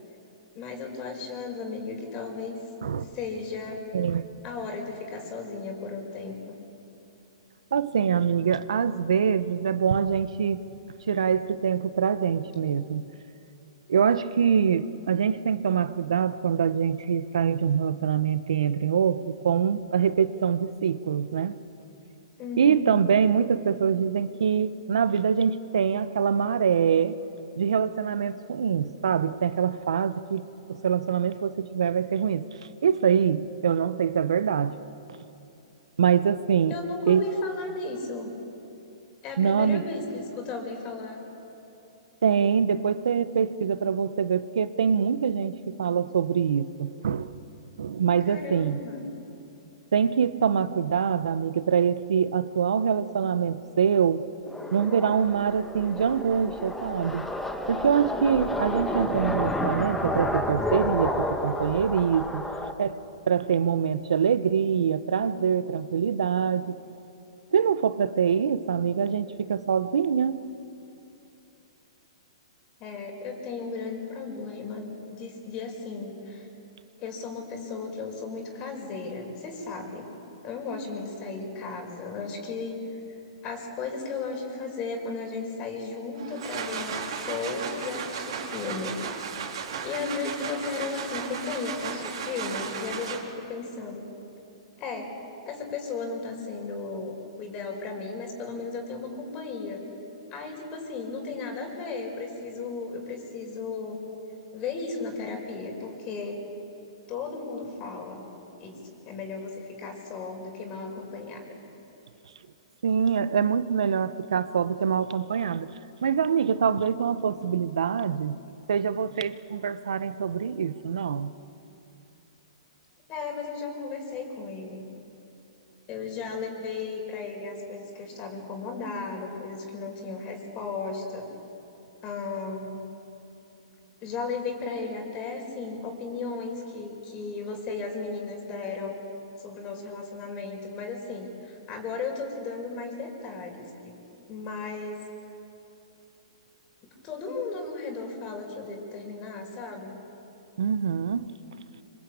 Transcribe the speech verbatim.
Mas eu tô achando, amiga, que talvez seja Sim. a hora de ficar sozinha por um tempo. Assim, amiga, às vezes é bom a gente tirar esse tempo pra gente mesmo. Eu acho que a gente tem que tomar cuidado quando a gente sai de um relacionamento e entra em outro com a repetição de ciclos, né? E Uhum. também muitas pessoas dizem que na vida a gente tem aquela maré de relacionamentos ruins, sabe? Tem aquela fase que os relacionamentos que você tiver vai ser ruins. Isso aí, eu não sei se é verdade. Mas Eu assim, nunca ouvi e- falar nisso. É a não, primeira amiga, vez que eu escuto alguém falar. tem, depois você pesquisa para você ver, porque tem muita gente que fala sobre isso. Mas assim, Caramba. tem que tomar cuidado, amiga, para esse atual relacionamento seu não virar um mar assim de angústia, sabe? Porque eu acho que a gente entra em relacionamento é para ter parceria, para ter companheirismo, é para ter momentos de alegria, prazer, tranquilidade. Se não for para ter isso, amiga, a gente fica sozinha. É, eu tenho um grande problema de, de assim, eu sou uma pessoa que eu sou muito caseira, você sabe. Eu não gosto muito de sair de casa. Eu acho que as coisas que eu gosto de fazer é quando a gente sai junto pra ver umas coisas e assistir filme. E às vezes eu quero assim, porque eu assistir filme, e às vezes eu fico pensando, é, essa pessoa não tá sendo o ideal pra mim, mas pelo menos eu tenho uma companhia. Aí, tipo assim, não tem nada a ver, eu preciso, eu preciso ver isso na terapia, porque todo mundo fala isso. É melhor você ficar só do que mal acompanhada. Sim, é, é muito melhor ficar só do que mal acompanhada. Mas, amiga, talvez uma possibilidade seja vocês conversarem sobre isso, não? É, mas eu já conversei com ele. Eu já levei pra ele as coisas que eu estava incomodada, coisas que não tinham resposta. Ahn, já levei pra ele até, assim, opiniões que, que você e as meninas deram sobre o nosso relacionamento. Mas, assim, agora eu tô te dando mais detalhes. Tipo, mas todo mundo ao meu redor fala que eu devo terminar, sabe? Uhum.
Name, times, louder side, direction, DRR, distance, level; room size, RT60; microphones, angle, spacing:
voice 1, 0.5-2.6 3.0-3.8 4.4-6.5 22.4-22.9 36.7-38.3 39.2-41.2 48.3-49.1 72.8-76.5 77.0-80.1 80.4-83.0 83.4-89.0 89.8-94.1 94.8-95.1 95.4-99.8 100.3-104.0 104.5-106.4 107.1-108.2 108.6-111.6 123.1-124.9 125.9-131.3 132.0-132.8 134.0-139.0 139.4-143.9 144.3-145.0 147.0-150.0, left 4 dB, 30° left, 3 dB, 5.3 m, -35 dB
voice 2, 3.9-4.3 7.7-10.6 11.1-13.1 13.9-21.6 22.6-27.2 27.6-30.4 30.7-32.5 32.8-34.8 36.0-36.7 37.1-37.2 39.4-39.8 42.2-45.5 45.8-47.3 47.8-48.8 49.9-54.2 54.7-57.3 57.7-62.4 62.8-63.0 63.3-66.8 67.5-70.4 112.8-115.7 116.0-118.4 118.7-121.3 150.6-151.3, right 7 dB, 80° right, 14 dB, 1.1 m, -24 dB
sound 1, 54.5-62.7, left 1 dB, 5° left, 1.6 m, -30 dB
sound 2, 86.2-93.5, right 6 dB, 65° right, 3.8 m, -35 dB
26.0 x 26.0 x 8.6 m, 2.8 s
hypercardioid pair, 140°, 3 cm